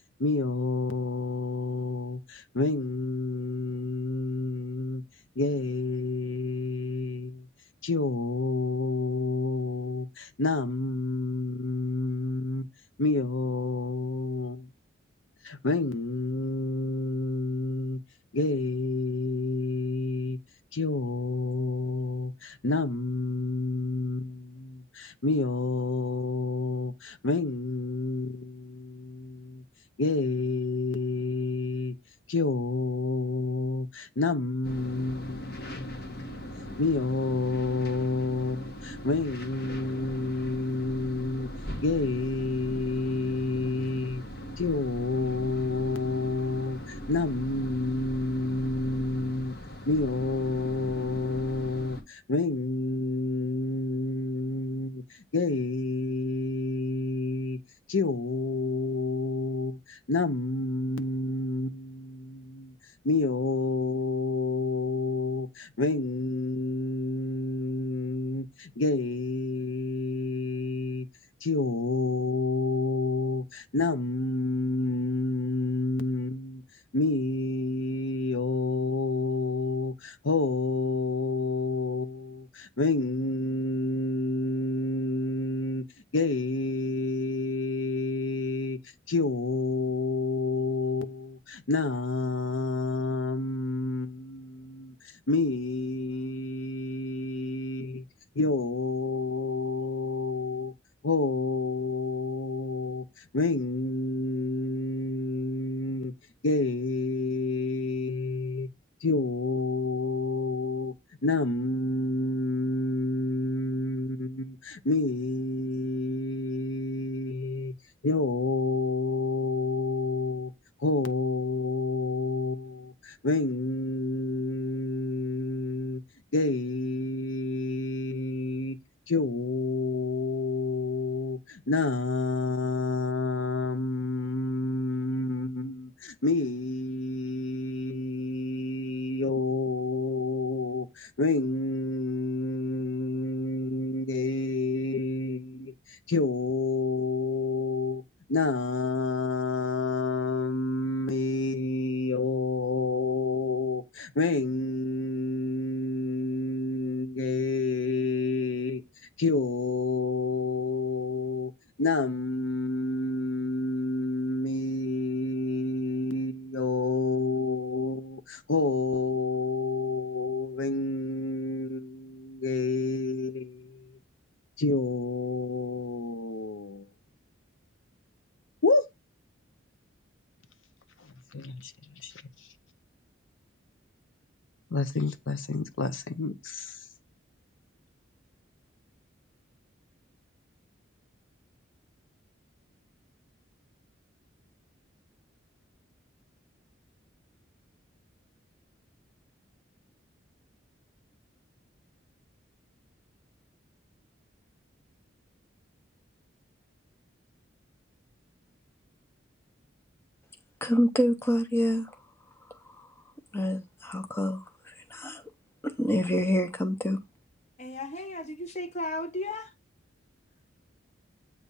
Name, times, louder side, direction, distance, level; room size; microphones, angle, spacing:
voice 1, 0.2-5.0 5.4-7.5 7.8-12.7 13.0-14.7 15.4-18.0 18.3-20.4 20.7-29.6 30.0-32.0 32.3-36.4 36.8-41.5 41.8-44.2 44.6-49.6 49.9-55.0 55.3-57.6 57.9-62.7 63.0-71.1 71.4-76.6 76.9-85.8 86.1-88.8 89.1-94.9 95.3-98.0 98.4-100.7 101.0-103.0 103.3-106.1 106.4-108.7 109.0-110.9 111.2-117.7 118.0-120.5 120.8-126.0 126.3-128.8 129.1-148.0 148.3-158.8 159.2-161.5 161.8-174.0 174.6-176.9 178.6-178.8 181.3-181.7 182.0-182.1 184.7-186.8, left 3 dB, 75° left, 0.7 m, -29 dB
sound 1, 34.6-52.0, equal, 50° left, 1.3 m, -40 dB
voice 2, 210.6-212.0 212.5-212.9 213.3-215.2 215.6-217.0, equal, 10° left, 0.6 m, -27 dB
voice 3, 217.6-219.5, left 1 dB, 35° left, 1.0 m, -35 dB
8.3 x 3.1 x 5.4 m
head